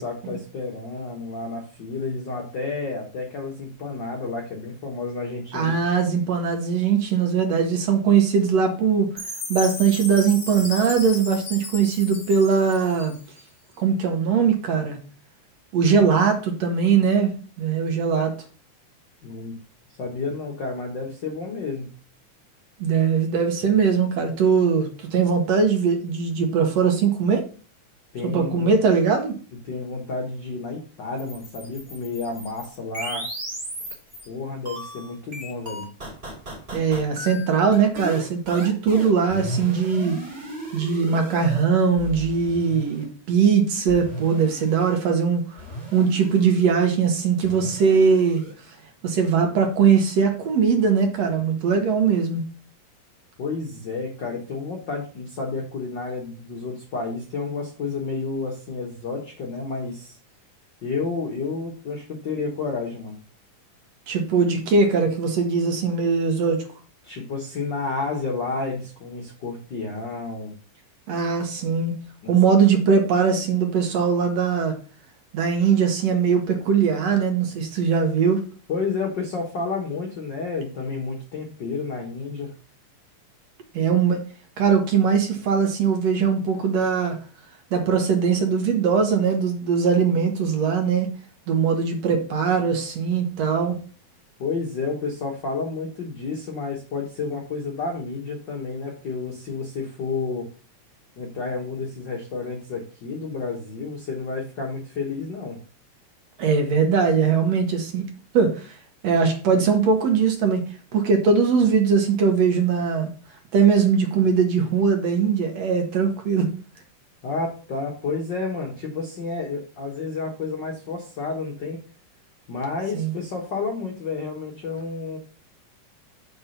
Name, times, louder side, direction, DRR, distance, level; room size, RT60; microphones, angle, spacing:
voice 1, 0.0-5.7 19.2-19.6 20.0-21.9 28.1-28.7 29.6-33.3 34.3-35.9 53.4-60.2 60.8-63.2 67.0-70.5 72.2-72.3 78.7-82.5 94.4-100.5 101.2-105.6 117.2-121.8 122.5-125.2, left 4 dB, 55° left, 0 dB, 1.2 m, -30 dB
voice 2, 5.5-9.1 9.5-13.1 13.8-15.0 15.7-17.3 17.6-18.3 22.8-27.4 28.2-29.3 36.7-40.2 40.7-45.6 45.9-48.4 49.0-52.4 64.1-66.6 71.1-71.9 72.3-74.7 75.3-78.4 83.7-84.2 84.6-87.2 87.7-91.1 91.5-93.8 106.4-108.0 108.3-108.7 109.0-110.6 110.9-113.1 113.5-116.5 122.9-123.1, right 6 dB, 60° right, 4 dB, 2.2 m, -20 dB
Chime, 9.2-13.4, left 3 dB, 35° left, 1.5 m, -35 dB
sound 1, 31.2-34.3 34.7-41.6 42.0-43.1 43.9-45.0 45.6-46.7 47.4-48.5, right 1 dB, 20° right, 2.0 m, -36 dB
7.1 x 4.3 x 5.7 m, 0.38 s
omnidirectional pair, 3.8 m